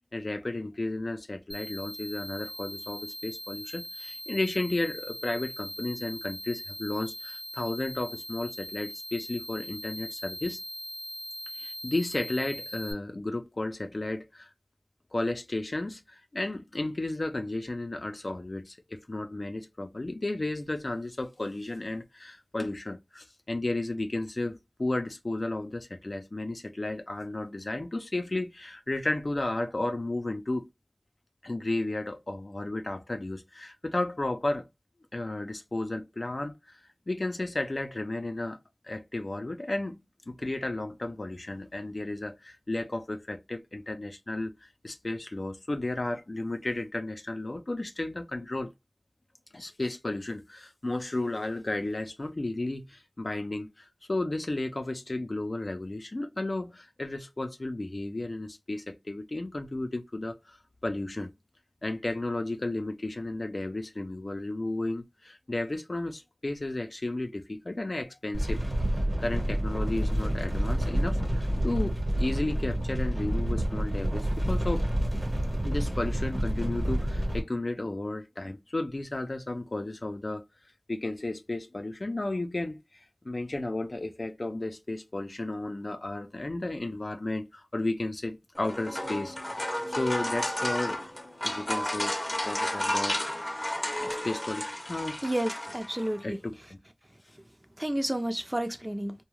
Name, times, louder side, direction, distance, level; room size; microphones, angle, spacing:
voice 1, 0.1-10.6 11.6-14.5 15.1-30.7 31.4-34.7 35.1-36.8 37.1-38.6 38.8-44.5 44.8-48.7 49.5-60.6 60.8-61.3 61.8-68.6 69.2-74.9 75.6-80.4 80.9-82.8 83.2-91.0 91.4-92.1 92.4-93.2 94.0-95.3 96.2-96.8, left 2 dB, 65° left, 0.5 m, -33 dB
sound 1, 1.5-12.9, equal, 85° right, 0.7 m, -41 dB
sound 2, 68.3-77.4, right 1 dB, 60° right, 1.0 m, -28 dB
sound 3, 88.5-96.2, left 1 dB, 20° left, 0.7 m, -32 dB
voice 2, 95.2-96.4 97.8-99.1, right 1 dB, 25° right, 0.5 m, -30 dB
2.3 x 2.2 x 3.1 m
wide cardioid pair, 45°, 0 cm